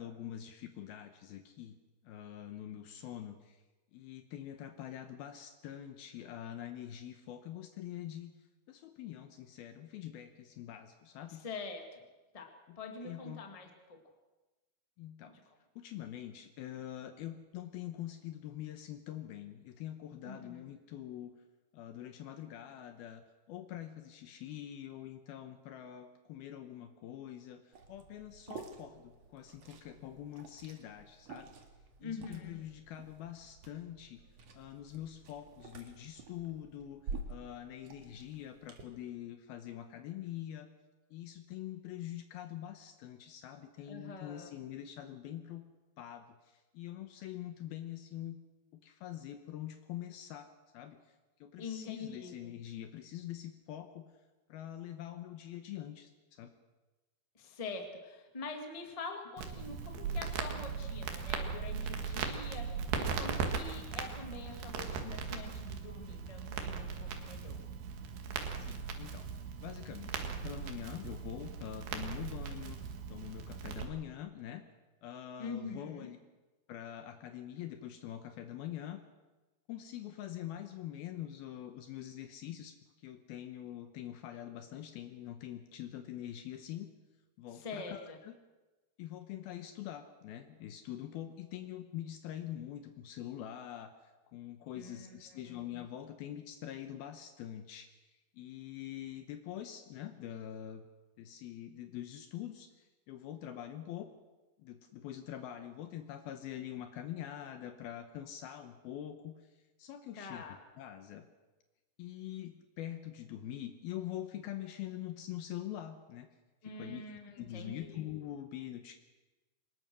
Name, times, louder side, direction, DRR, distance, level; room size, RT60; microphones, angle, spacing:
voice 1, 0.0-1.8 2.0-3.6 3.9-8.3 8.7-11.4 12.7-12.8 13.0-13.5 15.0-15.4 15.8-21.3 21.7-31.5 32.0-34.2 34.5-37.0 37.3-40.7 41.1-45.6 46.0-48.4 48.7-50.5 50.7-51.0 51.4-54.1 54.5-56.1 56.4-56.5 68.6-69.3 69.6-72.8 73.1-74.6 75.0-76.2 76.7-79.0 79.7-82.7 83.0-86.9 87.4-88.4 89.0-93.9 94.3-97.9 98.3-100.9 101.2-104.1 104.6-109.4 109.8-110.4 110.8-111.3 112.0-116.3 116.6-117.0 117.4-119.0, left 11 dB, 75° left, 7 dB, 2.8 m, -44 dB
voice 2, 11.3-12.0 12.3-12.5 12.8-14.0 15.2-15.4 20.2-20.7 32.0-32.6 43.8-44.5 51.6-52.5 57.3-67.6 75.4-76.1 87.5-88.2 94.7-95.6 110.2-110.6 116.6-118.0, left 4 dB, 15° left, 3 dB, 1.2 m, -45 dB
Liquid, 27.7-38.8, right 4 dB, 50° right, 2.7 m, -49 dB
Crackle, 59.4-73.8, right 6 dB, 80° right, 3.9 m, -39 dB
24.0 x 20.5 x 6.3 m, 1.1 s
omnidirectional pair, 4.6 m